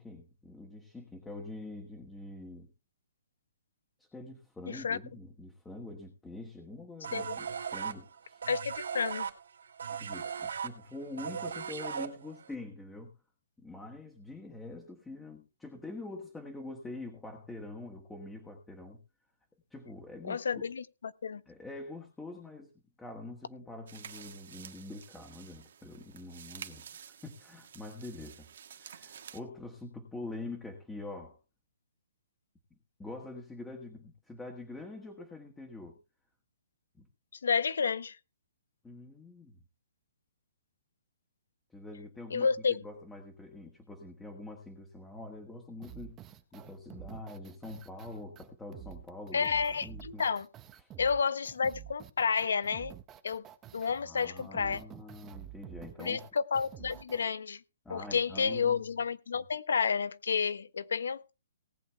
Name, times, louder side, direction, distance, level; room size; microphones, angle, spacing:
voice 1, 0.0-2.7 4.1-8.4 9.9-13.2 13.6-19.0 19.7-20.6 21.4-22.7 23.0-26.8 27.2-28.5 28.7-31.4 33.0-36.0 37.0-37.1 38.8-39.6 41.7-46.2 46.5-49.5 49.8-50.3 50.8-50.9 53.9-56.2 57.8-58.8, left 2 dB, 5° left, 1.4 m, -45 dB
voice 2, 4.7-5.0 7.1-7.4 8.5-9.3 20.2-20.8 21.2-21.4 37.4-38.2 42.3-42.8 49.3-50.5 51.0-52.9 53.2-53.4 53.7-54.8 56.0-57.6 57.9-61.3, left 6 dB, 85° left, 1.2 m, -30 dB
sound 1, 7.0-12.5, right 7 dB, 85° right, 2.5 m, -38 dB
sound 2, 23.9-29.4, right 8 dB, 55° right, 1.5 m, -50 dB
sound 3, 45.8-57.2, right 12 dB, 15° right, 0.7 m, -49 dB
19.0 x 8.8 x 3.4 m
hypercardioid pair, 175°, 0 cm